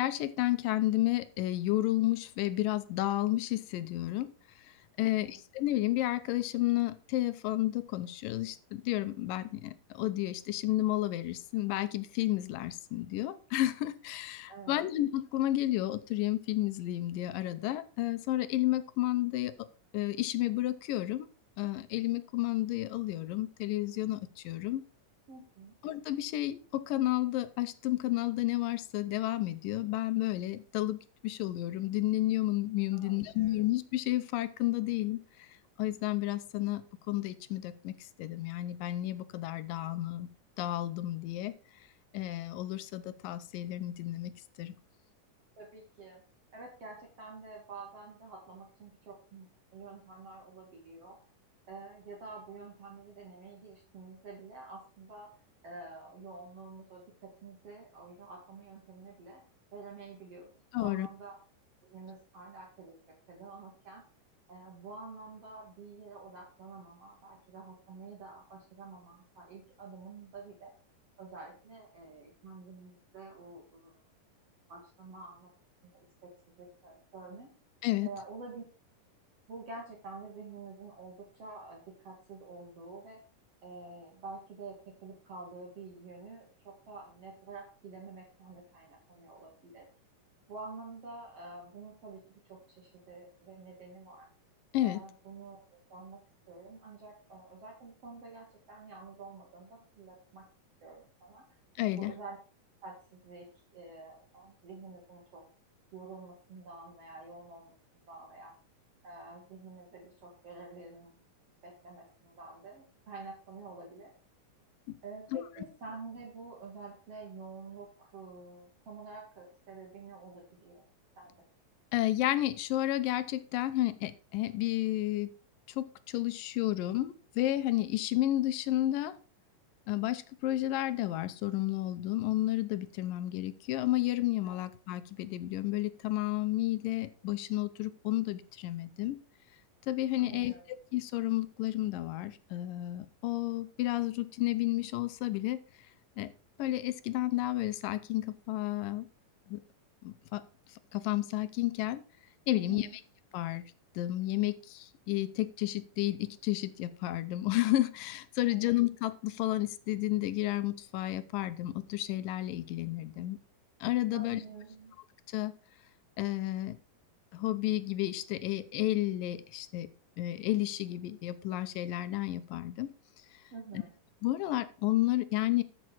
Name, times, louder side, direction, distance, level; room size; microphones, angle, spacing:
voice 1, 0.0-4.3 5.0-19.7 19.9-21.3 21.6-24.8 25.8-35.2 35.8-40.3 40.6-41.5 42.1-44.3 44.6-44.7 60.7-61.1 77.8-78.1 94.7-95.0 101.8-102.1 115.3-115.4 121.9-125.3 125.8-129.2 129.9-139.2 139.9-140.5 140.9-145.6 146.2-146.3 146.6-149.1 149.5-149.6 150.0-150.4 150.9-152.0 152.5-152.9 153.3-163.4 163.8-164.4 165.3-165.5 166.2-166.8 167.3-169.9 170.2-172.9 174.2-175.6, left 16 dB, 85° left, 2.4 m, -31 dB
voice 2, 5.0-5.4 14.5-14.8 25.3-25.8 32.9-33.5 45.6-46.2 46.5-51.2 51.7-55.3 55.6-59.4 59.7-60.5 60.8-61.4 61.8-64.0 64.5-70.7 71.2-73.9 74.7-75.5 75.9-76.3 76.6-77.5 78.0-78.6 79.5-83.2 83.6-89.9 90.5-94.3 94.8-96.2 96.5-100.5 100.8-101.5 102.0-102.4 102.8-105.4 105.9-107.8 108.1-108.5 109.0-111.2 111.6-114.1 115.0-120.8 121.2-121.4 134.4-134.6 140.2-140.7 152.5-153.0 158.5-158.7 164.1-164.9 173.5-174.0, right 3 dB, 50° right, 2.9 m, -48 dB
13.0 x 6.1 x 4.6 m
omnidirectional pair, 3.9 m